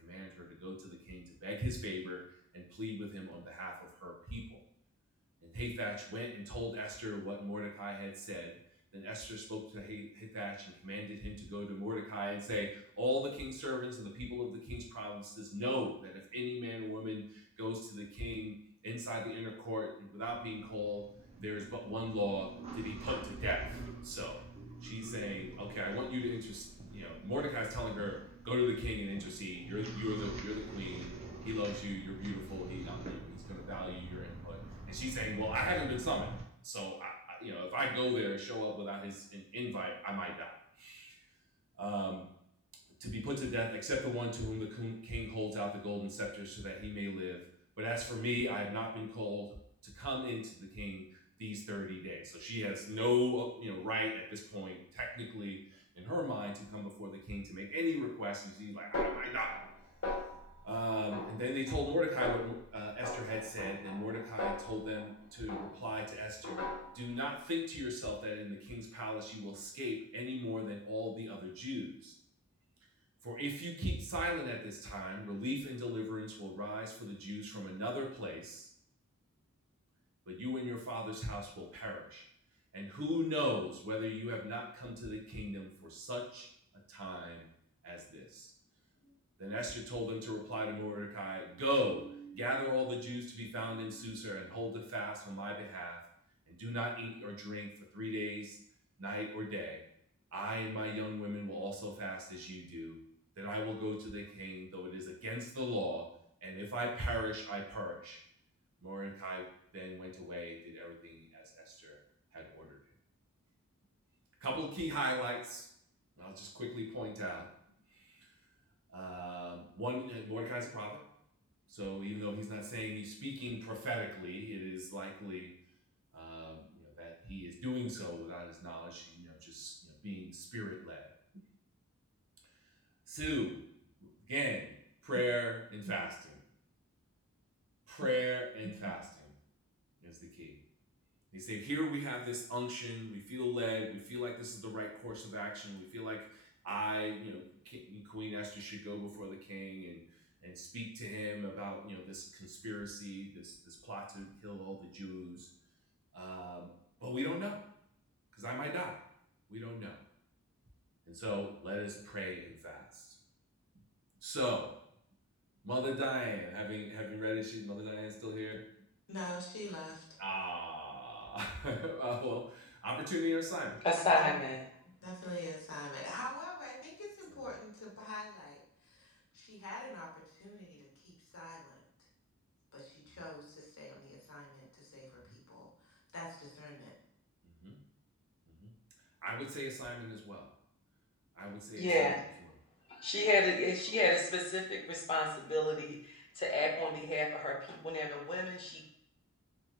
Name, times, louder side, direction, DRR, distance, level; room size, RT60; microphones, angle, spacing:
voice 1, 0.0-2.2 2.5-4.6 5.4-8.5 8.9-18.5 18.8-21.1 21.4-24.4 24.8-31.2 31.4-34.6 34.9-36.3 36.6-41.2 41.8-42.2 43.0-47.4 47.8-49.6 49.8-51.1 51.4-59.6 60.6-66.6 66.9-72.1 73.2-78.7 80.3-82.2 82.7-86.5 86.9-87.5 87.8-88.5 89.0-89.1 89.4-96.0 96.5-98.6 99.0-99.8 100.3-103.0 103.4-106.1 106.4-108.2 108.8-109.5 109.7-112.0 112.3-112.8 114.4-115.7 116.2-117.5 118.9-121.0 121.7-125.5 126.1-131.1 131.3-131.5 133.1-133.6 134.3-134.7 135.0-136.4 137.9-139.3 140.0-140.6 141.3-150.0 150.4-155.5 156.1-156.7 157.0-157.6 158.4-159.0 159.5-160.0 161.1-163.1 164.2-164.7 165.6-168.6 170.2-173.8 183.1-183.2 187.4-187.8 188.5-188.7 189.2-190.5 191.3-192.1, equal, 75° right, 0 dB, 0.7 m, -39 dB
sound 1, 20.3-36.4, right 2 dB, 30° right, 0.3 m, -47 dB
Snare drum, 58.9-59.8 60.0-60.6 61.1-61.9 62.2-62.6 63.0-65.1 65.5-66.0 66.4-67.1, left 2 dB, 65° left, 1.2 m, -40 dB
voice 2, 169.1-170.0 174.2-174.4 175.0-181.7 182.7-186.9, left 1 dB, 85° left, -2 dB, 0.9 m, -46 dB
voice 3, 173.8-174.6 191.8-192.2 193.0-198.8, left 2 dB, 25° left, 0 dB, 0.5 m, -32 dB
2.9 x 2.8 x 2.4 m, 0.68 s
head